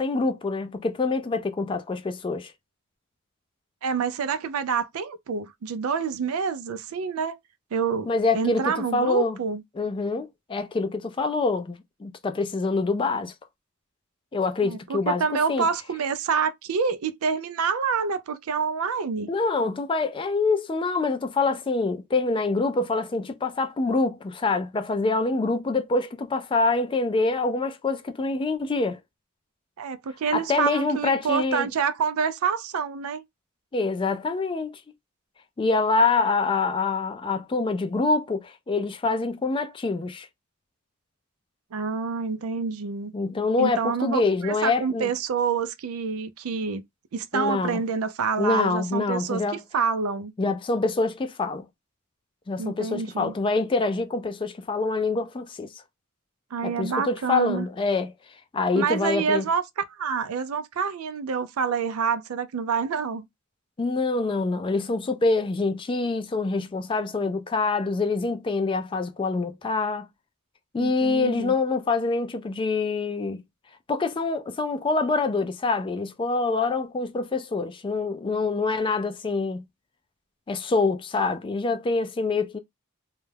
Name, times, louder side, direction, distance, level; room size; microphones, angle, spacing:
voice 1, 0.0-2.5 8.1-9.4 9.8-13.3 14.3-15.7 19.3-29.0 30.3-31.7 33.7-34.8 35.6-40.3 43.1-45.1 47.3-47.8 48.4-49.6 50.4-51.6 52.5-55.7 56.6-58.1 58.5-59.5 63.8-70.1 70.7-73.4 73.9-79.6 80.5-82.6, left 3 dB, 25° left, 0.3 m, -25 dB
voice 2, 3.8-7.4 7.7-9.6 14.6-19.3 29.8-33.2 41.7-43.1 43.6-46.8 47.1-49.4 49.7-50.3 52.6-53.3 56.5-57.7 58.7-63.2 70.8-71.6, right 5 dB, 80° right, 0.4 m, -27 dB
2.3 x 2.1 x 3.2 m
head